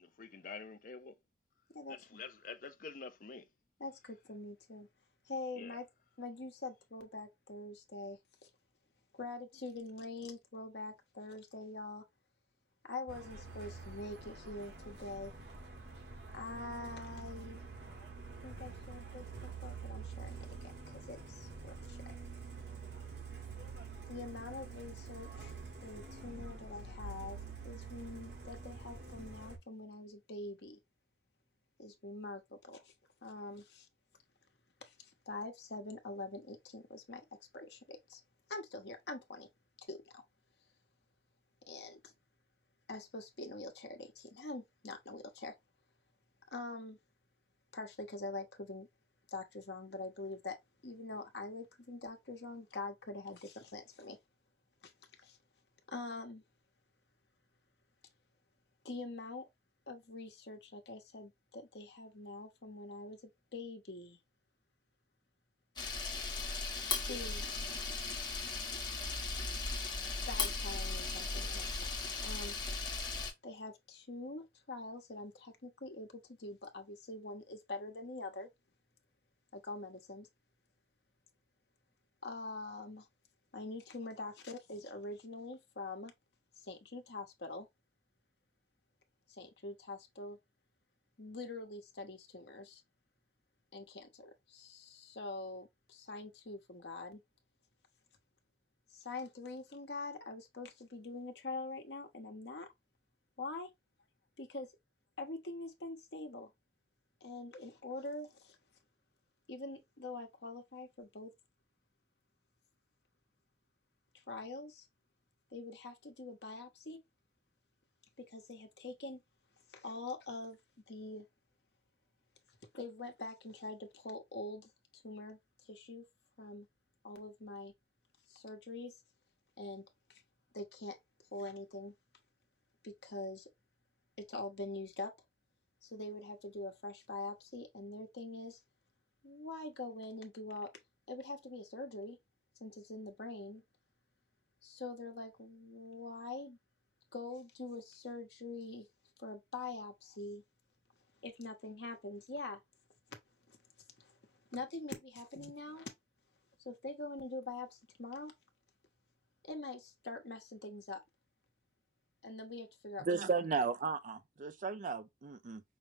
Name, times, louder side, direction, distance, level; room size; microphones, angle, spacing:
voice 1, 0.0-1.2 1.9-3.5 5.6-5.8, left 5 dB, 50° left, 0.6 m, -48 dB
voice 2, 1.7-2.2 3.8-4.9 5.2-5.9 6.2-8.5 9.1-12.0 12.8-15.3 16.3-17.6 18.4-20.6 20.9-22.0 24.1-25.5 25.8-27.4 27.6-30.8 31.8-32.9 33.2-33.9 34.8-37.2 37.5-38.2 38.5-39.5 39.9-40.2 41.7-42.1 42.9-45.5 46.5-47.0 47.7-48.9 49.3-50.6 50.8-54.2 54.8-54.9 55.2-55.4 55.9-56.4 58.8-59.5 59.9-63.2 63.5-64.2 67.1-67.8 70.3-71.9 72.2-78.5 79.5-80.3 82.2-83.1 83.5-86.1 86.6-87.7 89.3-90.4 91.2-92.8 93.7-97.2 98.9-102.7 103.4-103.7 104.4-104.7 105.2-106.5 107.2-108.6 109.5-111.3 114.3-114.9 115.5-117.0 118.2-119.2 119.7-120.6 120.9-121.3 122.7-124.7 125.0-125.4 125.7-126.0 126.4-126.7 127.0-127.7 128.3-128.9 129.6-129.8 130.5-131.0 131.3-131.9 132.8-133.5 134.2-135.1 135.8-138.6 139.2-140.7 141.1-142.2 142.6-143.6 144.6-146.6 147.1-148.9 149.2-150.4 151.2-152.6 153.5-153.6 154.0-154.1 154.5-155.9 156.6-158.3 159.4-161.0 162.2-163.0, left 2 dB, 75° left, 1.1 m, -44 dB
Truck, 13.1-29.6, right 4 dB, 70° right, 1.1 m, -47 dB
Camera, 65.8-73.3, left 3 dB, 25° left, 1.0 m, -37 dB
voice 3, 163.1-165.6, right 4 dB, 45° right, 0.4 m, -34 dB
5.5 x 2.1 x 3.3 m
head